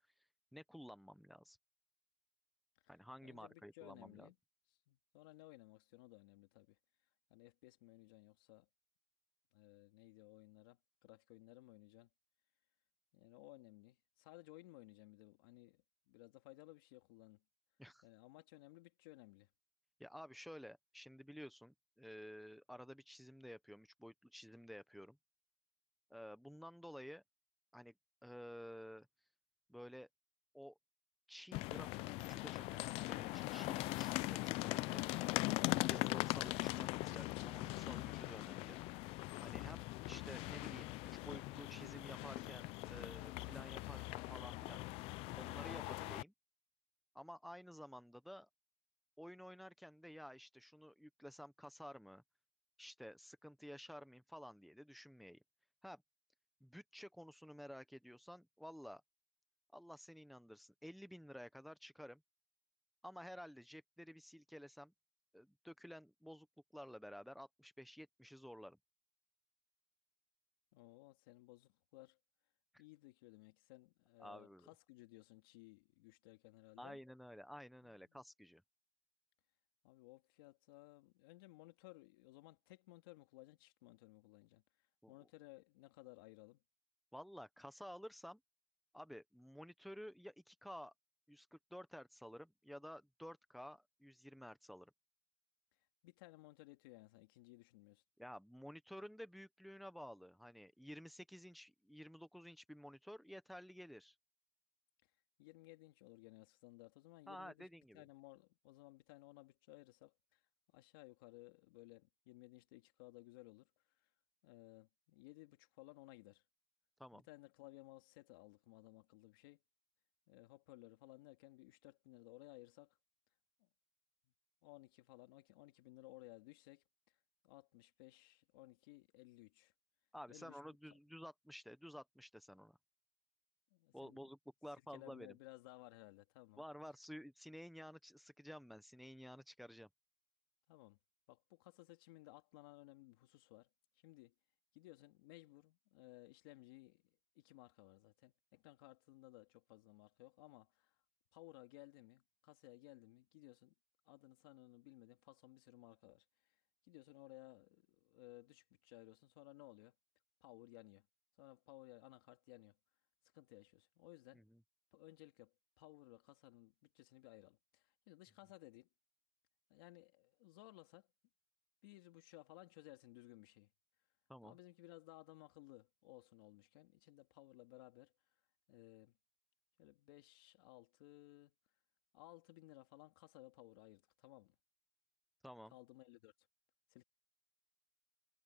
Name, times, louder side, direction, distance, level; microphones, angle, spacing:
voice 1, 0.5-1.6 2.9-4.3 17.8-18.0 20.0-25.2 26.1-27.2 27.7-27.9 28.2-29.1 29.7-30.1 30.5-30.8 31.3-35.1 35.9-38.8 39.4-40.9 41.2-44.8 45.4-46.3 47.1-48.5 49.2-52.2 52.8-55.4 55.8-56.0 56.6-59.0 59.7-62.2 63.0-64.9 65.3-66.5 66.7-68.8 74.2-74.7 76.8-78.6 85.0-85.1 87.1-88.4 88.9-90.9 91.3-94.9 98.2-104.1 107.3-108.1 117.0-117.2 130.1-132.8 133.9-135.4 136.6-139.9 164.3-164.6 174.3-174.5 185.4-185.7, equal, ahead, 1.0 m, -53 dB
voice 2, 3.2-4.4 4.9-6.8 7.3-8.7 9.5-12.1 13.1-17.4 18.0-19.5 70.7-72.2 72.8-77.0 77.8-78.2 79.8-84.6 85.1-86.6 96.0-98.0 105.4-107.7 107.9-110.4 110.7-113.7 114.0-114.1 114.4-116.4 117.1-119.6 120.3-123.0 123.6-123.7 124.6-127.2 127.4-129.7 130.3-130.6 133.7-134.2 134.9-136.7 140.7-141.0 141.3-143.7 144.0-144.3 144.7-150.9 151.3-153.7 154.1-156.2 156.8-159.9 160.4-161.1 161.4-162.8 163.3-164.4 164.9-168.9 169.7-171.1 171.8-173.7 174.4-178.1 178.7-179.2 179.8-181.5 182.1-184.6 185.7-186.3 186.9-187.0, left 21 dB, 80° left, 2.9 m, -59 dB
sound 1, 31.5-46.2, left 22 dB, 55° left, 0.5 m, -41 dB
supercardioid pair, 125°, 12 cm